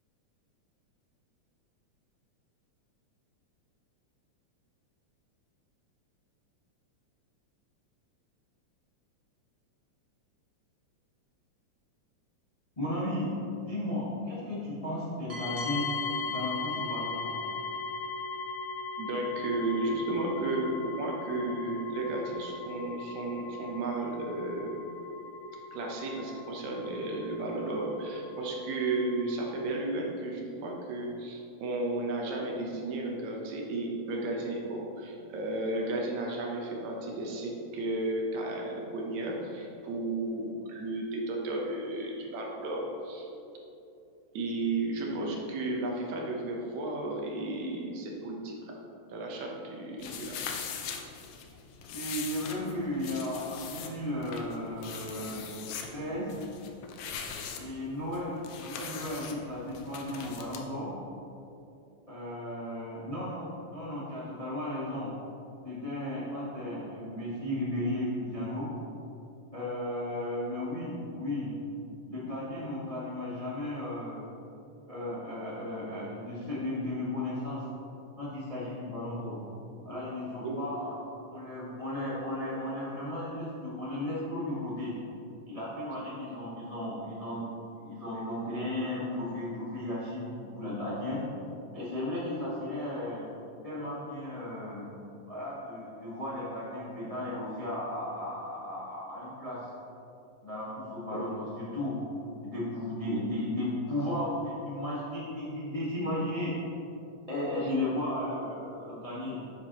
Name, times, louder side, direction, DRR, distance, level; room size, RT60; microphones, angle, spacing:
voice 1, 12.8-16.0 16.3-17.3 51.9-55.4 55.9-56.3 57.6-60.9 62.1-65.1 65.6-68.7 69.5-71.6 72.1-74.2 74.9-77.6 78.2-79.4 79.8-81.0 81.3-84.9 85.5-87.5 87.8-91.2 91.7-93.2 93.6-94.9 95.3-99.6 100.4-102.0 102.4-106.5 107.3-109.4, left 1 dB, 55° left, -8 dB, 0.4 m, -35 dB
sound 1, 15.3-29.6, left 4 dB, 20° right, 1.0 m, -39 dB
voice 2, 19.0-24.8 25.7-43.3 44.3-48.8 49.1-50.5 80.4-80.6 101.1-101.3 103.1-103.2, right 2 dB, 75° right, 0 dB, 2.2 m, -33 dB
sound 2, 50.0-60.6, left 6 dB, 80° left, 1.3 m, -41 dB
8.2 x 7.1 x 3.0 m, 2.7 s
omnidirectional pair, 3.3 m